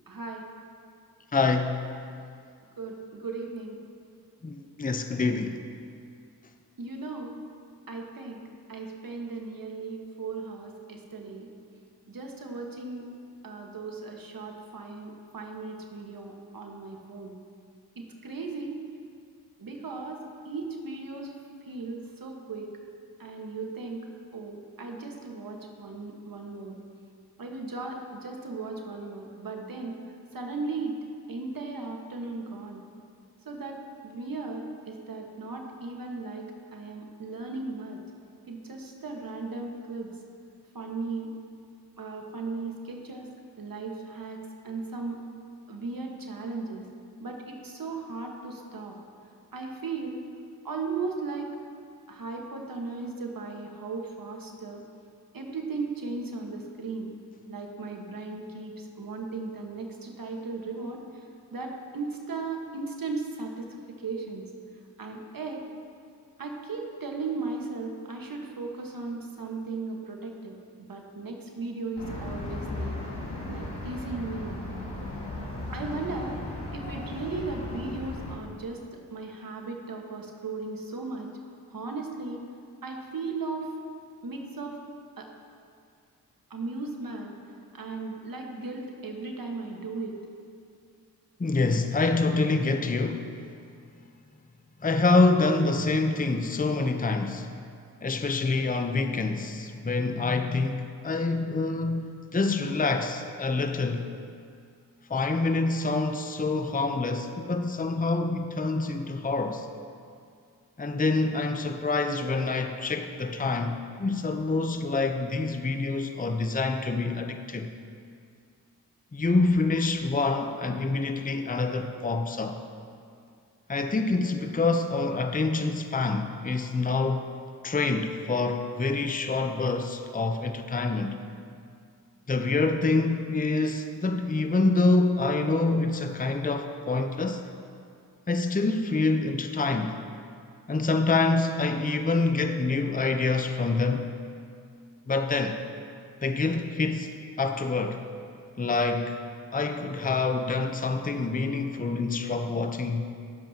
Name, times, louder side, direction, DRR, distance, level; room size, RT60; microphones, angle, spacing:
voice 1, 0.1-0.5 2.8-3.8 6.8-7.3 7.9-8.4 8.7-11.5 12.1-13.1 13.4-17.3 17.9-18.8 19.6-20.2 20.4-21.3 21.7-22.7 23.2-24.0 24.3-26.8 27.4-30.0 30.3-31.0 31.3-32.8 33.4-38.0 38.5-40.1 40.7-41.3 42.0-43.3 43.6-45.2 45.7-46.8 47.2-48.9 49.5-50.2 50.6-51.5 52.1-54.8 55.3-57.1 57.5-61.0 61.5-64.4 65.0-65.6 66.4-73.0 73.5-74.5 75.7-76.4 76.7-78.8 79.1-81.3 81.7-82.4 82.8-83.7 84.2-84.8 85.2-85.3 86.5-87.3 87.7-90.1, right 3 dB, 60° right, 2 dB, 1.6 m, -36 dB
voice 2, 1.3-1.9 4.4-5.6 91.4-93.4 94.8-97.5 98.0-104.0 105.1-109.7 110.8-117.7 119.1-122.6 123.7-127.3 127.6-131.2 132.3-137.4 138.3-140.0 140.7-144.1 145.1-145.6 146.2-148.0 148.6-149.2 149.5-153.1, left 3 dB, 20° left, 6 dB, 0.8 m, -26 dB
sound 1, 72.0-78.3, left 2 dB, 80° left, 2.7 m, -36 dB
19.5 x 7.5 x 2.9 m, 2.3 s
supercardioid pair, 45°, 39 cm